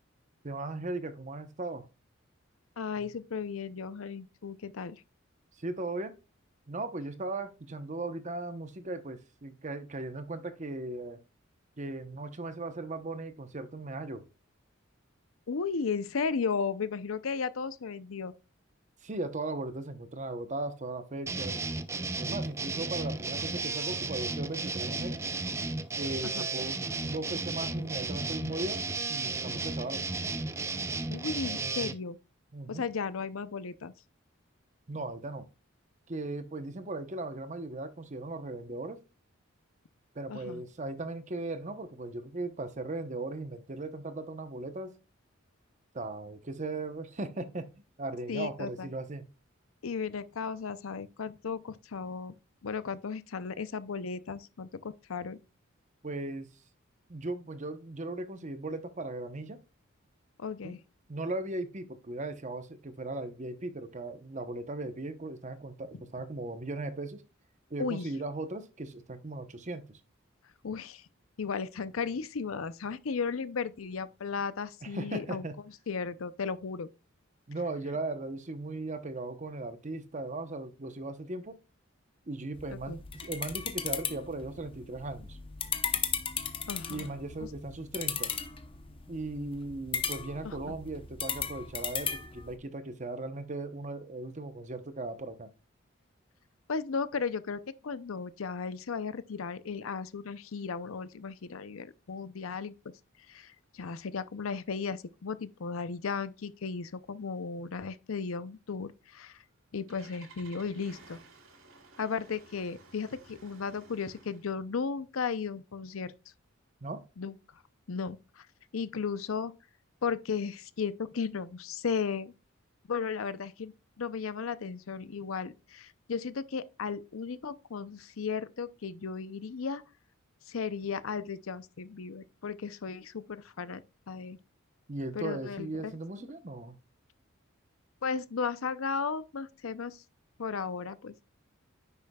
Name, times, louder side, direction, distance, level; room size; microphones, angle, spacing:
voice 1, 0.4-1.9 3.0-3.1 5.6-6.1 6.7-11.2 11.8-14.2 19.0-21.6 22.2-25.2 26.0-30.1 32.5-32.8 34.9-35.5 36.1-39.0 40.1-45.0 45.9-47.7 48.0-49.2 56.0-56.5 57.1-59.6 60.6-60.8 61.1-67.2 67.7-70.0 74.8-75.5 77.5-81.6 82.3-85.4 86.9-88.3 89.1-95.5 116.8-117.0 134.9-136.8, right 2 dB, 35° right, 0.9 m, -38 dB
voice 2, 2.8-5.0 15.5-18.3 26.2-26.5 31.1-32.2 32.7-33.9 40.3-40.6 48.3-48.9 49.8-52.3 52.6-55.4 60.4-60.8 67.8-68.1 70.6-71.0 71.4-75.4 75.9-76.9 82.7-83.0 86.7-87.1 87.4-87.5 90.4-90.7 96.7-102.9 103.3-109.4 109.7-111.2 112.0-116.1 117.2-117.3 117.9-118.5 118.7-119.5 120.0-122.3 122.9-129.8 130.5-134.4 135.1-136.3 138.0-140.0 140.4-141.3, left 5 dB, 85° left, 0.6 m, -35 dB
sound 1, 21.3-31.9, right 3 dB, 15° right, 0.4 m, -34 dB
sound 2, 82.5-92.6, left 7 dB, 25° left, 0.8 m, -36 dB
Engine starting, 109.4-114.5, right 3 dB, 85° right, 2.5 m, -56 dB
10.0 x 6.9 x 2.3 m
head